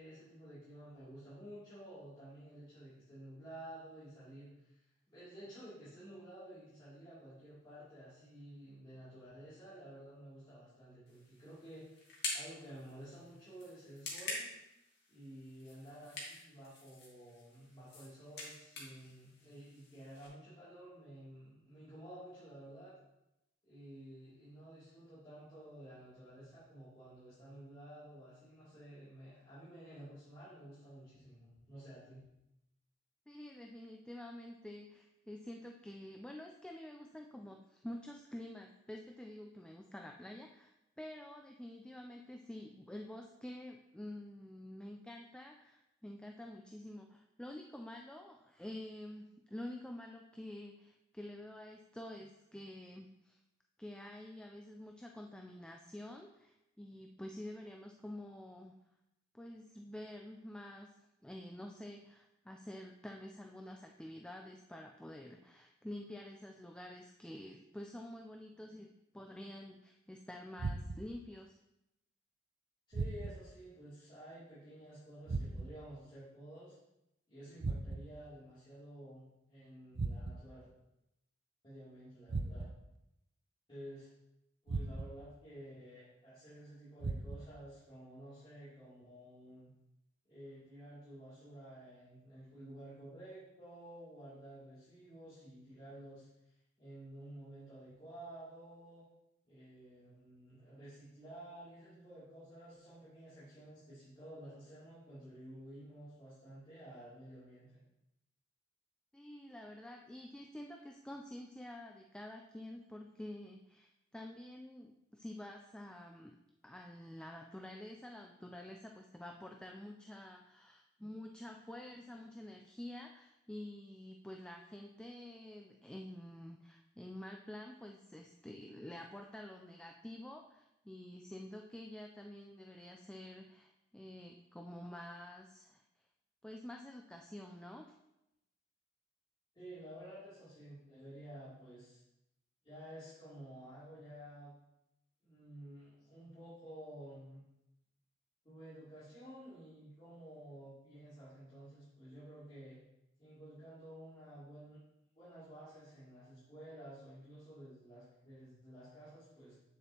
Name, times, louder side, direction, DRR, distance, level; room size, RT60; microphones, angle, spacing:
voice 1, 0.0-4.8 5.1-14.5 15.1-22.9 23.6-32.2 72.9-76.7 77.3-80.7 81.6-82.6 83.7-84.1 84.6-89.7 90.2-96.3 96.8-99.0 99.4-107.8 139.5-142.0 142.6-144.5 145.2-147.4 148.4-152.8 153.2-154.8 155.1-159.5, right 1 dB, 25° left, -13 dB, 2.8 m, -52 dB
sound 1, 11.1-20.3, left 2 dB, 55° left, 2.0 m, -47 dB
voice 2, 33.3-40.7 41.0-53.4 53.8-58.7 59.3-60.9 61.2-71.6 109.1-116.4 116.6-135.8 136.4-137.9, left 1 dB, 5° left, 1 dB, 0.4 m, -49 dB
sound 2, 70.6-71.2 72.9-73.6 75.3-75.9 77.6-78.2 79.9-80.6 82.3-82.9 84.7-85.3 87.0-87.6, right 3 dB, 65° right, 0.6 m, -39 dB
8.4 x 6.9 x 2.9 m, 0.87 s
head